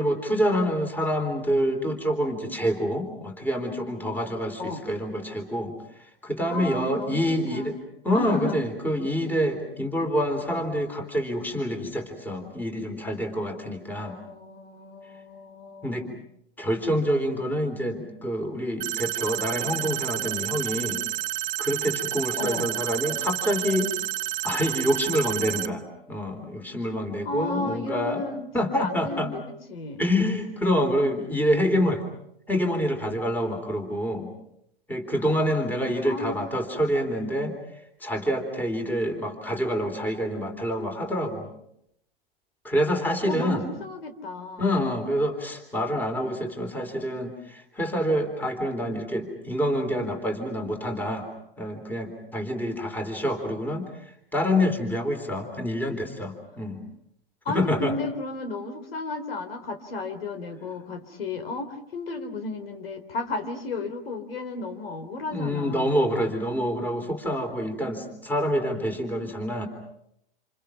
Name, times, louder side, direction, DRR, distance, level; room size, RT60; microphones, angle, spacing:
voice 1, 0.0-5.7 6.2-7.8 8.0-14.2 15.8-16.1 16.6-21.0 21.6-23.9 24.4-28.3 28.5-29.3 30.0-32.0 32.5-34.3 34.9-37.6 38.0-41.5 42.6-43.6 44.6-51.3 51.6-53.9 54.3-56.8 57.5-57.9 65.3-69.7, equal, 5° left, 6 dB, 3.4 m, -27 dB
voice 2, 6.5-7.7 8.1-8.7 14.0-16.2 22.4-22.7 27.2-28.5 28.8-30.0 35.2-35.6 36.0-36.4 43.2-44.8 57.5-66.0, left 2 dB, 80° left, 9 dB, 3.7 m, -34 dB
sound 1, 18.8-25.7, right 17 dB, 55° right, 1.5 m, -30 dB
28.0 x 28.0 x 5.9 m, 0.77 s
hypercardioid pair, 135°, 29 cm